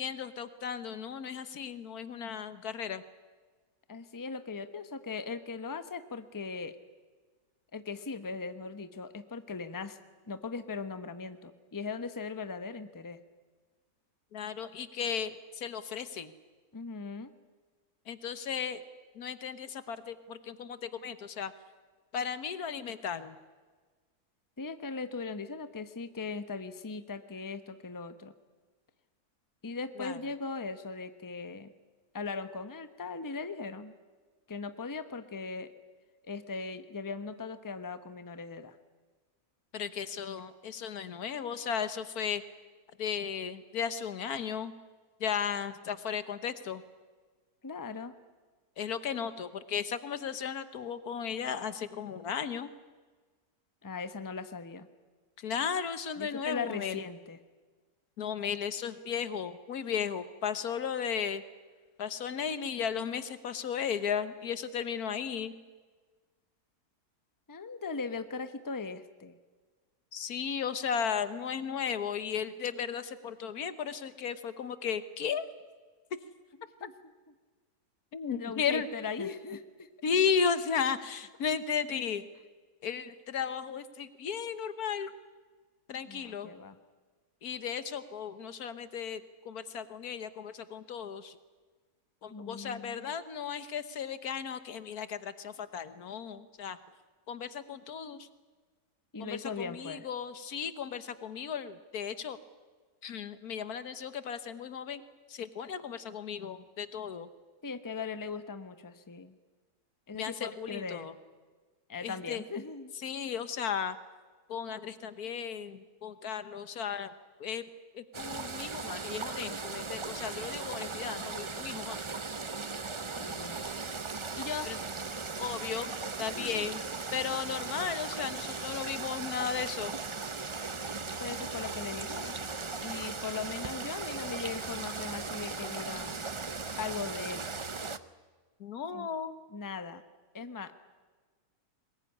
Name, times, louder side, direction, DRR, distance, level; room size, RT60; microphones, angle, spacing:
voice 1, 0.0-3.0 14.3-16.3 18.1-18.8 19.1-21.5 22.1-23.4 30.0-30.2 39.7-42.4 43.0-44.7 45.2-46.8 48.8-52.7 55.4-57.0 58.2-61.4 62.0-65.6 70.1-75.5 78.1-78.9 79.2-79.3 80.0-82.3 82.8-85.2 85.9-86.5 87.4-91.4 92.2-96.8 97.3-98.3 99.2-102.4 103.0-105.0 105.3-107.3 110.1-111.1 112.0-112.4 113.0-114.0 114.5-117.1 117.4-117.6 117.9-122.0 124.6-124.8 125.4-125.9 126.2-126.8 127.1-129.9 138.6-139.3, left 7 dB, 75° left, 13 dB, 1.6 m, -35 dB
voice 2, 3.9-6.7 7.7-10.0 10.3-13.2 16.7-17.3 24.6-28.3 29.6-31.7 32.1-33.9 34.5-35.7 36.3-38.8 47.6-48.1 53.8-54.9 56.2-57.4 67.5-69.4 76.8-76.9 78.3-79.9 86.0-86.8 92.3-93.1 99.1-100.1 107.6-109.4 110.1-111.1 111.9-112.9 123.2-123.7 124.3-124.7 126.3-126.7 131.2-132.4 132.8-136.3 136.8-137.5 138.9-139.1 139.5-140.0 140.3-140.7, left 4 dB, 15° left, 10 dB, 0.9 m, -39 dB
sound 1, 118.1-138.0, right 4 dB, 30° right, 0.5 m, -38 dB
22.0 x 20.0 x 9.8 m, 1.4 s
omnidirectional pair, 1.6 m